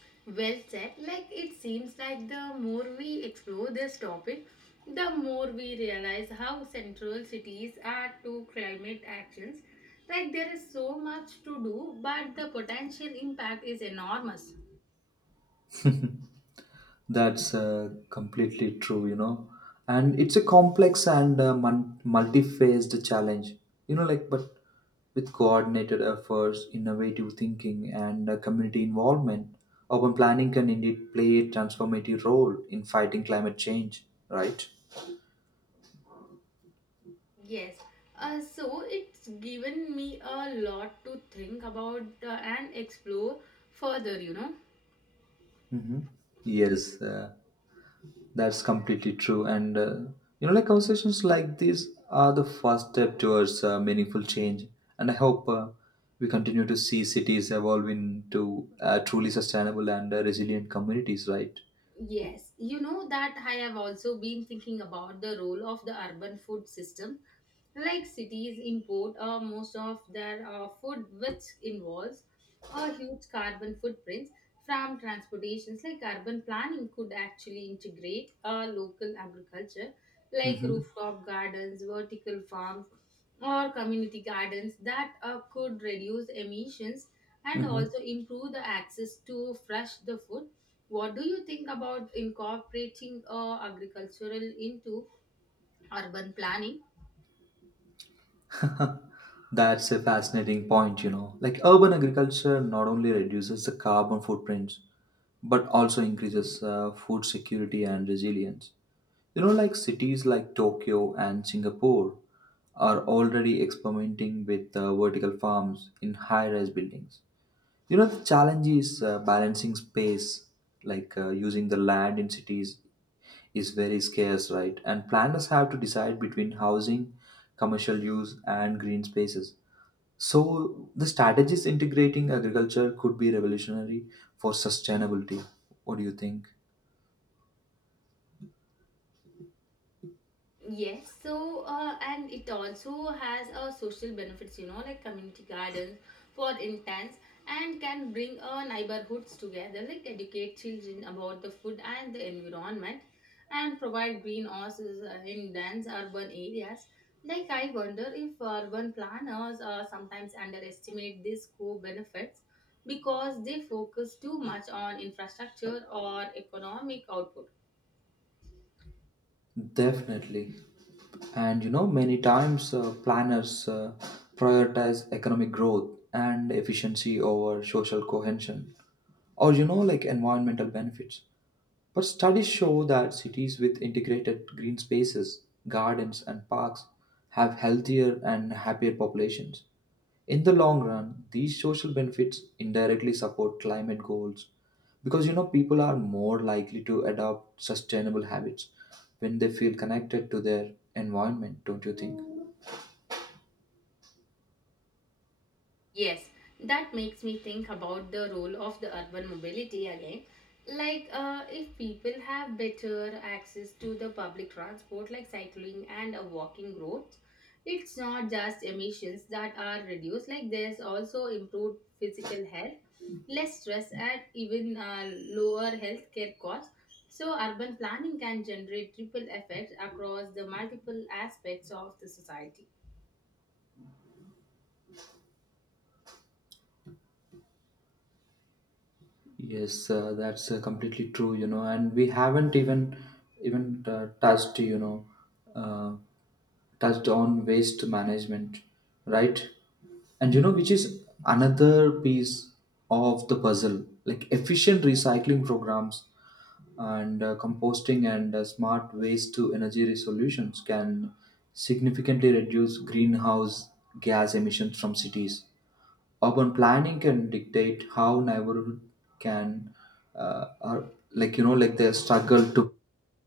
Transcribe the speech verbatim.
Well said. Like it seems like the more we explore this topic, the more we realize how central cities are to climate actions. Like there is so much to do, but the potential impact is enormous. That's uh, completely true, you know. And it's a complex and uh, mun- multi-phased challenge, you know, like, but with coordinated efforts, innovative thinking, and uh, community involvement, urban planning can indeed play a transformative role in fighting climate change, right? Yes. Uh, so it's given me a lot to think about uh, and explore further, you know. Mm-hmm. Yes, uh, that's completely true. And, uh, you know, like conversations like this are the first step towards uh, meaningful change. And I hope uh, we continue to see cities evolve into uh, truly sustainable and uh, resilient communities, right? Yes, you know that I have also been thinking about the role of the urban food system. Like cities import uh, most of their uh, food, which involves a huge carbon footprints from transportations. Like urban planning could actually integrate a local agriculture, like Mm-hmm. rooftop gardens, vertical farms, or community gardens that uh, could reduce emissions and Mm-hmm. also improve the access to fresh the food. What do you think about incorporating uh, agricultural into urban planning? That's a fascinating point, you know. Like urban agriculture not only reduces the carbon footprints, but also increases uh, food security and resilience. You know, like cities like Tokyo and Singapore are already experimenting with uh, vertical farms in high rise buildings. You know, the challenge is uh, balancing space, like uh, using the land in cities is very scarce, right? And planners have to decide between housing, commercial use, and green spaces. So, the strategies integrating agriculture could be revolutionary for sustainability. What do you think? Yes, so uh, and it also has a social benefits, you know, like community gardens for intense and can bring uh, neighborhoods together, like educate children about the food and the environment, and provide greenhouses uh, in dense urban areas. Like I wonder if urban planners uh, sometimes underestimate these co-benefits because they focus too much on infrastructure or economic output. Definitely. And you know, many times uh, planners uh, prioritize economic growth and efficiency over social cohesion or, you know, like environmental benefits. But studies show that cities with integrated green spaces, gardens, and parks have healthier and happier populations. In the long run, these social benefits indirectly support climate goals because you know people are more likely to adopt sustainable habits when they feel connected to their environment, don't you think? Yes, that makes me think about the role of the urban mobility again. Like, uh, if people have better access to the public transport, like cycling and uh, walking roads, it's not just emissions that are reduced, like, there's also improved physical health, less stress, and even uh, lower healthcare costs. So, urban planning can generate triple effects across the multiple aspects of the society. Yes, uh, that's uh, completely true, you know, and we haven't even even uh, touched, you know, uh, touched on waste management, right? And you know, which is another piece of the puzzle, like efficient recycling programs and uh, composting and uh, smart waste to energy solutions can significantly reduce greenhouse gas emissions from cities. Urban planning can dictate how neighborhood can uh, are like you know like they struggle to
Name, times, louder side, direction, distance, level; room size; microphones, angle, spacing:
voice 1, 0.0-14.8 37.4-37.8 38.1-44.6 61.9-67.2 67.7-72.2 72.7-74.3 74.7-79.9 80.3-82.8 83.4-87.0 87.4-90.5 90.9-95.0 95.9-96.8 140.6-156.8 157.2-162.3 162.8-167.4 205.9-217.1 217.4-222.8 223.3-232.5, equal, 5° left, 2.3 m, -37 dB
voice 2, 15.7-16.2 17.1-23.6 23.9-24.5 25.2-29.5 29.9-34.0 34.3-35.1 36.1-36.3 45.7-46.1 46.4-47.3 48.2-50.1 50.4-54.7 55.0-55.7 56.2-61.5 72.6-72.8 80.4-80.7 87.5-87.8 98.5-104.8 105.4-108.6 109.4-112.1 112.8-117.0 117.9-120.4 120.8-122.7 123.2-127.1 127.6-129.5 130.2-135.5 135.9-136.4 140.0-140.1 169.6-170.6 171.2-178.7 179.4-181.2 181.9-185.4 185.6-186.8 187.3-189.6 190.3-194.4 195.0-198.6 198.9-203.3 222.2-222.3 223.0-223.2 234.9-235.1 236.1-236.2 239.4-243.1 243.4-245.0 245.5-246.0 246.8-248.6 249.1-249.5 249.9-252.5 252.9-256.0 256.7-261.1 261.6-263.7 264.0-265.4 266.2-268.9 269.2-269.7 270.1-272.6, equal, 20° right, 1.0 m, -26 dB
5.2 x 3.6 x 2.4 m
head